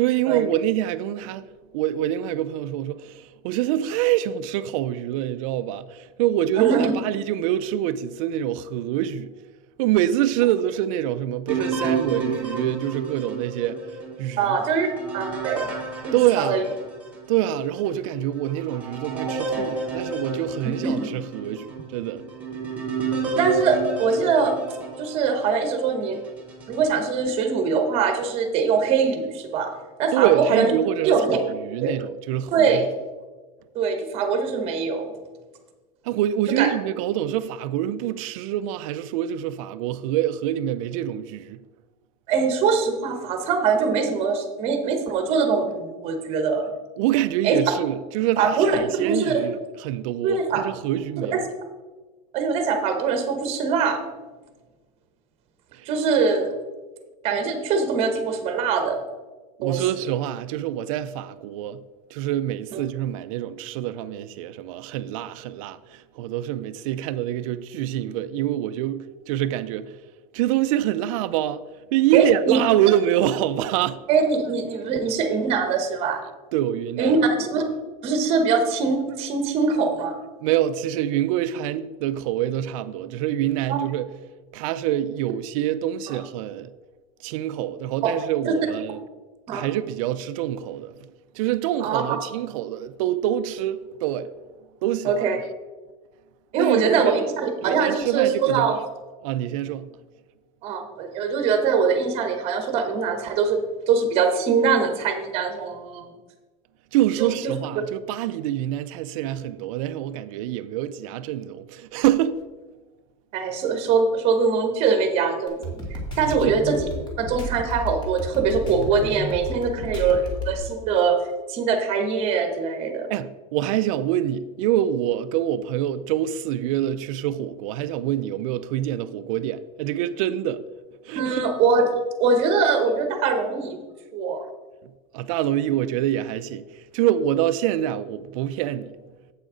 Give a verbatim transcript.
就是因为我那天还跟他，我我另外一个朋友说，我说我真的太想吃烤鱼了，你知道吧？因为我觉得我在巴黎就没有吃过几次那种河鱼，我每次吃的都是那种什么不是三文鱼，就是各种那些鱼啊，就是啊，对，对啊，对啊，然后我就感觉我那种鱼都快吃吐了，但是我就很想吃河鱼，真的。但是我记得就是好像一直说你如果想吃水煮鱼的话，就是得用黑鱼是吧？但法国好像就或者是草鱼那种，就是河鱼。对，对，法国就是没有。哎，我我觉得你没搞懂，是法国人不吃吗？还是说就是法国河河里面没这种鱼？哎，说实话，法餐好像就没什么没没怎么做这种鱼，我觉得。我感觉也是，就是它海鲜鱼很多，但是河鱼没有。而且我在想，法国人是不是不吃辣？就是感觉这确实都没有见过什么辣的。我说实话，就是我在法国，就是每次就是买那种吃的，上面写什么很辣很辣，我都是每次一看到那个就巨兴奋，因为我就就是感觉这东西很辣吧，一点辣味都没有，好吧？哎，你你你不是你是云南的是吧？对，我云南。云南是不是不是吃的比较清清清口吗？没有，其实云贵川的口味都差不多，只是云南就是它是有些东西很清口，然后但是我们还是比较吃重口的，就是重口的、清口的都都吃，对，都行。OK， 因为我觉得在我印象里好像就是说到啊，你先说。啊，我就觉得在我的印象里，好像说到云南菜都是都是比较清淡的菜，就是那种。就说实话，就是巴黎的云南菜虽然很多，但是我感觉也没有几家正宗。哎，说说说正宗确实没几家正宗，但是我觉得这几年中餐开好多，特别是火锅店，每天都看见有了新的新的开业之类的。哎，我还想问你，因为我跟我朋友周四约了去吃火锅，还想问你有没有推荐的火锅店？哎，这个是真的。嗯，我我觉得我觉得大龙椅不错。啊，大龙椅我觉得也还行，就是我到现在我不骗你，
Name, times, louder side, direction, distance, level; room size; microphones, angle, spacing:
voice 1, 0.0-1.5 1.7-9.3 9.8-13.8 14.2-14.6 16.1-16.6 17.3-22.2 30.1-32.9 36.0-41.6 47.0-51.5 55.7-55.9 59.6-61.8 62.1-69.9 70.3-71.6 71.9-74.0 76.5-77.1 80.4-84.1 84.5-86.7 87.2-89.0 89.5-91.0 91.3-94.3 94.8-95.4 96.6-97.3 97.6-98.8 99.2-99.9 106.9-112.4 116.3-116.6 123.1-130.6 131.0-131.5 135.1-138.9, right 12 dB, 60° right, 0.4 m, -25 dB
voice 2, 6.6-6.9 14.4-14.9 15.1-15.7 16.0-16.6 20.8-21.0 23.3-24.5 25.0-26.2 26.7-29.7 30.0-30.7 31.0-31.4 31.8-31.9 32.5-32.8 33.7-35.1 36.6-36.7 42.3-46.6 47.4-47.6 48.4-49.4 50.2-50.6 51.3-51.4 52.3-54.0 55.9-56.5 57.2-59.0 59.6-59.8 62.7-62.8 72.1-72.6 74.1-76.2 77.0-77.6 78.0-80.2 83.7-83.8 86.1-86.2 88.0-88.1 88.4-88.5 89.5-89.6 91.8-92.0 95.0-95.4 96.5-98.8 100.6-103.6 103.9-106.1 107.2-107.5 113.3-116.8 117.2-121.2 121.5-123.1 131.1-131.9 132.2-133.8 134.1-134.5, right 5 dB, 30° right, 1.0 m, -22 dB
sound 1, 11.5-17.2 17.8-17.9 18.4-25.6 26.2-26.8, right 4 dB, 5° right, 1.0 m, -31 dB
sound 2, 115.5-120.6, equal, 25° left, 1.4 m, -32 dB
7.6 x 6.3 x 4.9 m
supercardioid pair, 175°, 19 cm